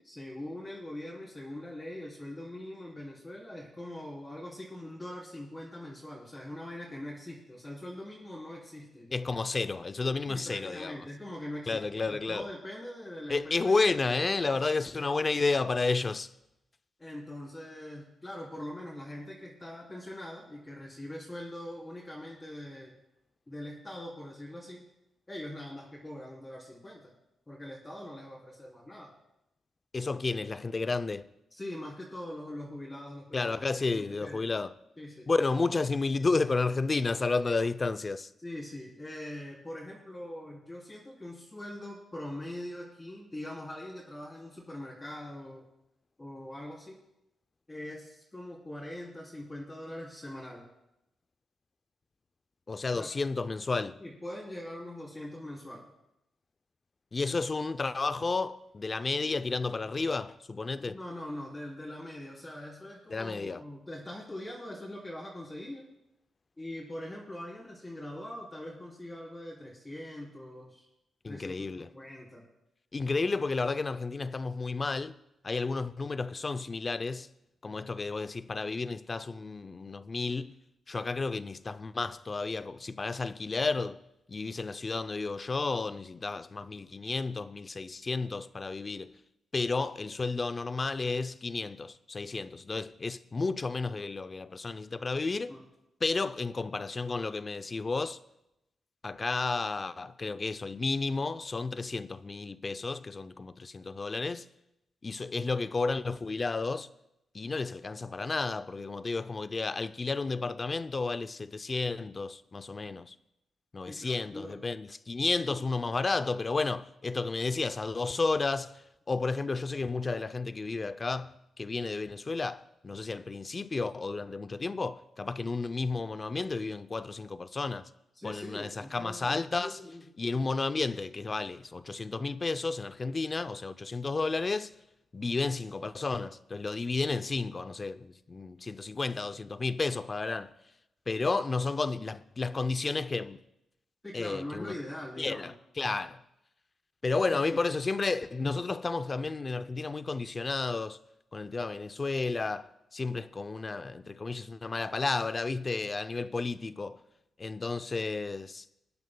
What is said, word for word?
Según el gobierno y según la ley, el sueldo mínimo en Venezuela es como algo así como un dólar cincuenta mensual. O sea, es una vaina que no existe. O sea, el sueldo mínimo no existe. Es como cero. El sueldo mínimo es cero, digamos. Es como que no existe. Claro, claro, claro. Todo depende de la es, es buena, ¿eh? La verdad que es una buena idea para ellos. Entonces, claro, por lo menos la gente que está pensionada y que recibe sueldo únicamente de, del Estado, por decirlo así, ellos nada más que cobran un dólar cincuenta, porque el Estado no les va a ofrecer más nada. ¿Eso quién es? ¿La gente grande? Sí, más que todos los, los jubilados. Los claro, acá sí, de los jubilados. Sí, sí. Bueno, muchas similitudes con Argentina, salvando las distancias. Sí, sí. Eh, por ejemplo, yo siento que un sueldo promedio aquí, digamos, alguien que trabaja en un supermercado o algo así, es como cuarenta, cincuenta dólares semanal. O sea, doscientos mensual. Y pueden llegar a unos doscientos mensual. ¿Y eso es un trabajo de la media tirando para arriba, suponete? No, no, no, de, de la media. O sea, eso es como, de la media. Te estás estudiando, eso es lo que vas a conseguir. Y, por ejemplo, alguien recién graduado tal vez consiga algo de trescientos. Increíble. trescientos cincuenta. Increíble porque la verdad que en Argentina estamos muy mal. Hay algunos números que son similares, como esto que vos decís, para vivir necesitas un, unos mil. Yo acá creo que necesitas más todavía. Si pagás alquiler y vivís en la ciudad donde vivo yo, necesitas más mil quinientos, mil seiscientos para vivir. Pero el sueldo normal es quinientos, seiscientos. Entonces es mucho menos de lo que la persona necesita para vivir. Pero en comparación con lo que me decís vos, acá creo que eso, el mínimo son trescientos mil pesos, que son como trescientos dólares. Y es lo que cobran los jubilados y no les alcanza para nada, porque como te digo, es como que te diga, alquilar un departamento vale setecientos más o menos, novecientos, depende, quinientos uno más barato, pero bueno, esto que me decías, a dos horas, o por ejemplo, yo sé que mucha de la gente que vive acá, que viene de Venezuela, no sé si al principio o durante mucho tiempo, capaz que en un mismo monoambiente viven cuatro o cinco personas. Sí, ponen sí, una de esas camas altas y en un monoambiente que vale ochocientos mil pesos en Argentina, o sea, ochocientos dólares, viven cinco personas. Entonces lo dividen en cinco, no sé, ciento cincuenta, doscientos mil pesos pagarán. Pero no son condi las, las condiciones que, sí, claro, eh, no que uno ideal, quiera. Claro. Pero bueno, a mí por eso siempre, nosotros estamos también en Argentina muy condicionados con el tema de Venezuela. Siempre es como una, entre comillas, una mala palabra, ¿viste? A nivel político. Entonces,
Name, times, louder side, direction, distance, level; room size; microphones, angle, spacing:
voice 1, 0.0-9.2 10.3-11.8 12.1-13.8 14.2-14.5 14.9-15.1 17.0-22.9 23.5-24.8 25.3-27.1 27.5-29.1 31.5-34.5 35.0-35.3 38.4-45.6 46.2-47.0 47.7-50.7 52.9-53.1 54.0-55.8 60.7-65.9 66.6-70.9 71.2-72.4 95.5-95.6 113.8-114.5 115.5-115.6 128.1-130.0 144.0-145.5 147.2-147.7, left 1 dB, 15° left, 3.2 m, -42 dB
voice 2, 9.1-11.0 11.7-12.5 13.3-16.3 29.9-31.3 33.3-34.8 35.3-38.3 52.7-54.0 57.1-61.0 63.1-63.6 71.2-71.9 72.9-75.2 75.4-77.3 77.6-80.6 80.9-84.0 84.3-89.1 89.5-95.5 96.0-98.2 99.0-104.4 105.0-106.9 107.3-113.1 113.7-118.8 119.1-127.9 128.2-129.8 130.2-134.7 135.1-140.5 141.1-143.4 144.1-144.7 145.2-146.2 147.0-151.0 151.3-157.0 157.4-158.7, left 3 dB, 35° left, 0.4 m, -32 dB
23.0 x 10.5 x 2.2 m
cardioid pair, 90°, 0 cm